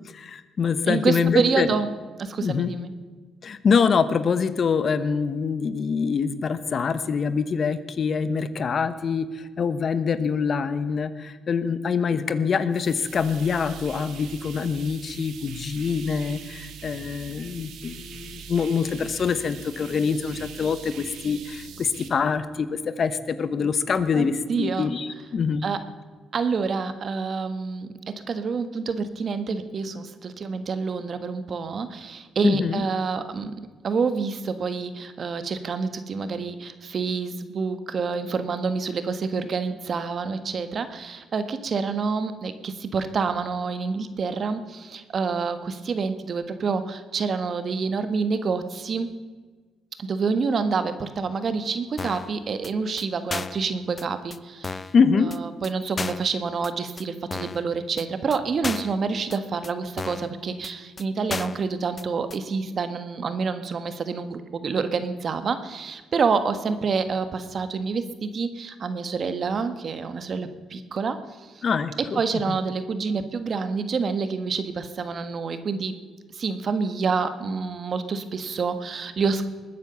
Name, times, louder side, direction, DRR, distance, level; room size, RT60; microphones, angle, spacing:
voice 1, 0.1-1.7 2.4-2.7 3.4-25.6 32.4-32.8 54.9-55.3 71.6-72.2 72.5-72.6, left 5 dB, 50° left, 13 dB, 1.1 m, -25 dB
voice 2, 0.9-1.9 2.2-2.9 24.1-24.9 25.6-25.8 26.3-33.5 33.8-49.1 50.0-54.8 55.2-71.6 72.1-75.9 76.3-79.4, right 5 dB, 50° right, 10 dB, 1.6 m, -27 dB
sound 1, 12.7-22.1, right 7 dB, 80° right, 2.0 m, -42 dB
sound 2, 52.0-52.3 52.6-52.7 53.0-53.1 53.3-53.6 54.0-54.1 54.3-54.4 54.6-55.0 55.3-55.4 55.6-55.7 56.0-56.3 56.6-56.7 57.0-57.1 57.3-57.6 58.0-58.1 58.3-58.4 58.6-59.0 59.3-59.4 59.6-59.7 60.0-60.3 60.6-60.7 61.0-61.1 61.3-61.6 62.0-62.1 62.3-62.4, left 4 dB, 30° left, 0.6 m, -33 dB
20.5 x 9.5 x 7.0 m, 1.4 s
cardioid pair, 90°, 0 cm